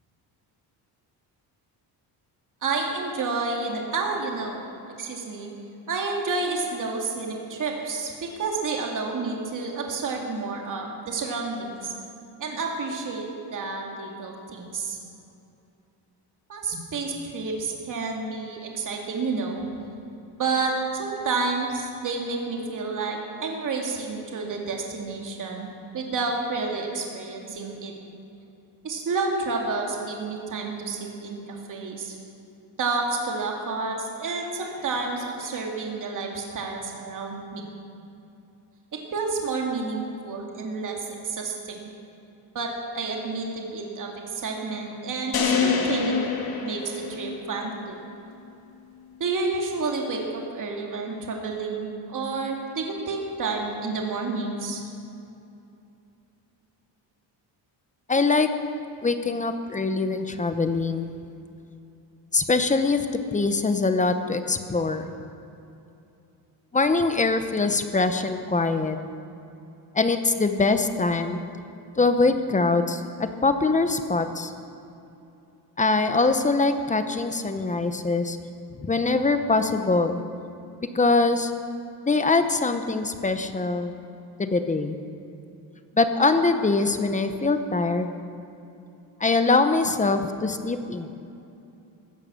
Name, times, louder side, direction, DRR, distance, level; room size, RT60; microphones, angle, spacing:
voice 1, 2.6-5.5 5.9-11.9 12.4-15.0 16.5-19.7 20.4-25.7 25.9-27.9 28.8-32.2 32.8-37.7 39.1-41.0 41.2-41.9 42.5-48.0 49.2-54.8, right 3 dB, 45° right, 0 dB, 2.3 m, -30 dB
sound 1, 45.3-47.6, left 5 dB, 60° left, 2.2 m, -25 dB
voice 2, 58.1-58.5 59.0-61.1 62.3-63.1 63.3-65.1 66.7-69.0 69.9-71.4 72.0-74.5 75.8-78.4 78.8-80.2 80.9-81.5 82.0-83.9 84.4-85.0 86.0-88.1 89.2-91.1, left 3 dB, 15° left, 8 dB, 0.8 m, -23 dB
16.0 x 11.5 x 7.0 m, 2.7 s
cardioid pair, 145°, 43 cm